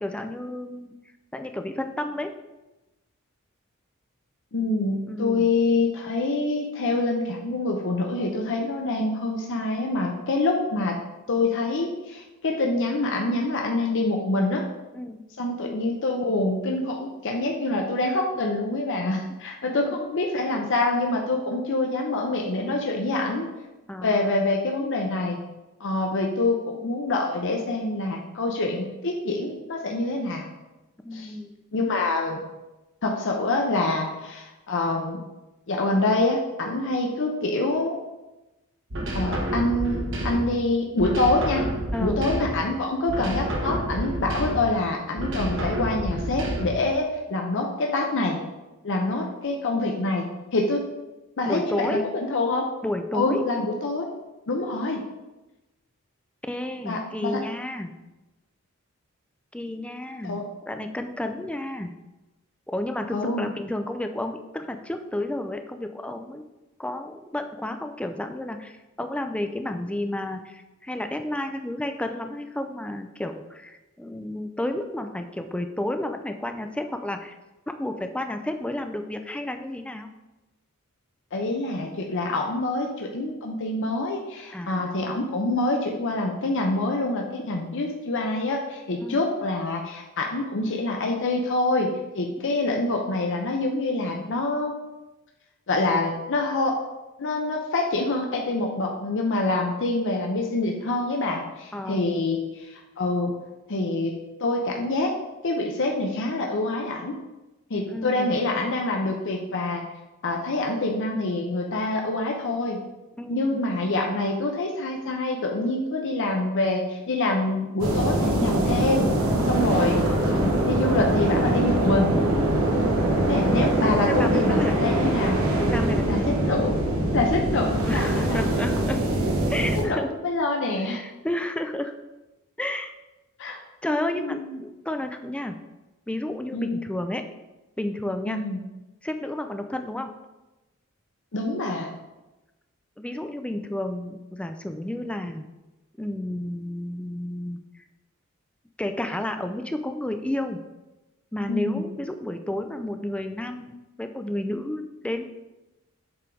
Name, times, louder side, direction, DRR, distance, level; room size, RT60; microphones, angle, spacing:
voice 1, 0.0-1.0 1.3-2.3 5.1-5.5 14.9-15.2 18.1-18.2 23.9-24.3 31.0-31.5 41.9-42.2 51.5-52.0 52.8-53.4 56.5-57.9 59.5-60.4 60.7-61.9 62.7-66.4 66.8-77.3 77.8-80.1 84.5-84.9 89.0-89.2 101.7-102.1 107.9-108.4 113.2-113.6 119.5-119.7 123.9-124.8 125.5-126.3 127.9-129.0 129.5-130.1 130.8-131.9 132.6-132.9 133.8-135.6 136.1-137.3 137.8-138.4 139.0-140.1 143.0-145.5 146.0-147.6 148.8-150.6 151.3-155.3, left 1 dB, 5° left, 6 dB, 0.4 m, -31 dB
voice 2, 4.5-11.0 11.3-14.6 15.4-23.5 24.0-25.4 25.8-30.5 31.1-31.3 31.7-32.4 33.0-35.2 35.7-37.9 39.1-41.7 42.0-48.4 48.8-50.3 50.5-50.8 51.4-52.7 53.1-54.1 54.5-55.0 56.8-57.3 60.2-60.4 63.1-63.5 81.3-91.9 92.1-94.7 95.7-96.8 97.2-103.3 103.7-104.1 104.4-105.1 105.4-107.2 107.7-109.8 110.2-112.8 113.3-119.1 119.5-120.0 120.3-122.2 123.3-125.4 126.1-126.7 127.1-128.4 129.8-130.0 130.2-131.0 133.4-133.6 134.1-134.6 136.5-136.8 138.3-138.6 141.3-141.9 151.5-151.8, left 2 dB, 60° left, 1 dB, 0.7 m, -26 dB
sound 1, 38.9-40.6 41.0-42.7 43.1-44.8 45.2-46.9, right 1 dB, 60° right, 1.2 m, -29 dB
sound 2, 117.8-129.8, right 1 dB, 90° right, 1.1 m, -23 dB
7.7 x 3.9 x 4.5 m, 1.0 s
head